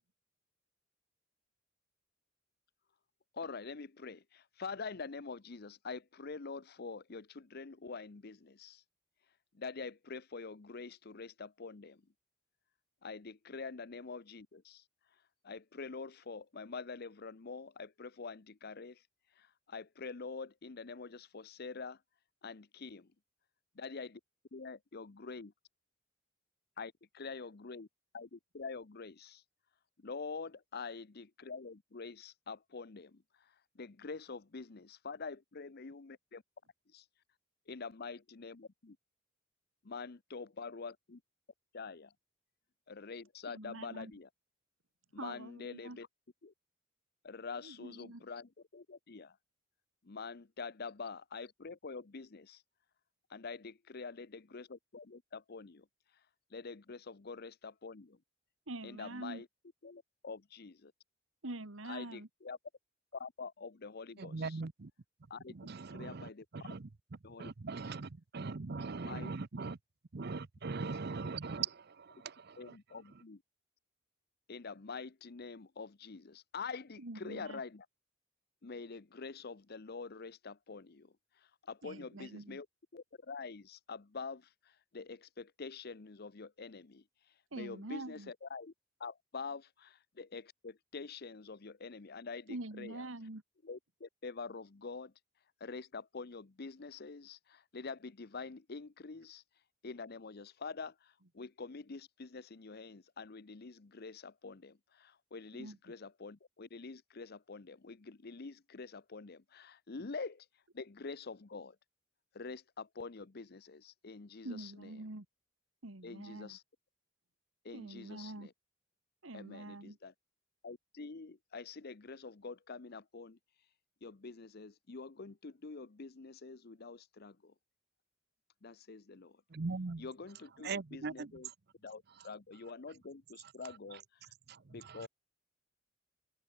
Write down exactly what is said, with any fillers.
All right, let me pray. Father, in the name of Jesus, I pray, Lord, for your children who are in business. Daddy, I pray for your grace to rest upon them. I declare in the name of Jesus. I pray, Lord, for my mother, Reverend Moore. I pray for Auntie Kareth. I pray, Lord, in the name of Jesus, for Sarah and Kim. Daddy, I declare your grace. I declare your grace. I declare your grace. Lord, I declare your grace upon them. The grace of business. Father, I pray, may you make them wise in the mighty name of Jesus. Manto Paruasaya. Resa da Amen. Baladia. Mandele Hallelujah. Betudia. Rasuzo Jesus. Brando Baladia. Manta Daba. I pray for your business and I declare, let the grace of God rest upon you. Let the grace of God rest upon you. In the Amen. mighty name of Jesus. I Amen. declare by the power of the Holy Amen. Ghost. I declare by the power of the Holy Mighty name of Jesus. In the mighty name of Jesus. I declare Amen. right now, may the grace of the Lord rest upon you, upon your business. May Amen. your business rise above the expectations of your enemy. May your business Amen. rise above the expectations of your enemy. And I declare, Amen. let the favor of God rest upon your businesses. Let there be divine increase in the name of Jesus. Father, we commit this business in your hands and we release grace upon them. We release grace upon them. We release grace upon them. We g- release grace upon them. Let the grace of God rest upon your businesses in Jesus' name. Amen. In Amen. Jesus' in Jesus' Amen. name. Amen. It is Amen. that. I see I see the grace of God coming upon your businesses. You are going to do your businesses without struggle. That says the Lord. You're going to do your Amen. businesses without struggle. You are not going to struggle because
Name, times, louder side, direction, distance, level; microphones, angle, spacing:
voice 1, 3.3-8.8 9.5-12.0 13.0-22.0 22.4-23.0 23.8-24.2 24.5-25.5 26.8-27.9 28.1-29.4 30.0-36.4 36.9-37.1 37.7-39.0 39.8-41.2 41.7-42.1 42.9-44.3 45.1-46.1 46.4-46.5 47.2-49.4 50.0-52.6 53.3-55.9 56.1-58.2 58.8-59.5 59.8-60.9 61.8-62.6 63.1-64.6 65.3-65.5 65.9-66.7 67.2-67.5 67.8-67.9 69.0-69.3 72.6-73.4 74.5-77.9 78.6-82.7 82.9-88.7 89.0-89.7 90.2-93.1 93.6-95.1 95.6-99.4 99.8-111.8 112.3-114.9 116.0-116.6 117.6-118.5 119.3-120.1 120.6-123.4 124.0-127.5 128.6-129.4 130.0-131.5 131.8-134.3 134.7-135.1, left 4 dB, 50° left, 0.8 m, -46 dB
voice 2, 43.5-44.1 45.2-46.0 47.6-48.2 58.7-59.4 61.4-62.3 77.0-77.6 81.8-82.6 87.5-88.3 92.5-93.4 105.5-105.8 114.4-115.3 115.8-116.6 117.7-118.5 119.2-120.0, right 2 dB, 80° right, 2.0 m, -45 dB
voice 3, 64.2-64.9 65.5-66.9 67.4-69.8 70.1-72.8 129.5-130.1 130.6-131.5 134.5-135.1, right 4 dB, 55° right, 0.7 m, -40 dB
head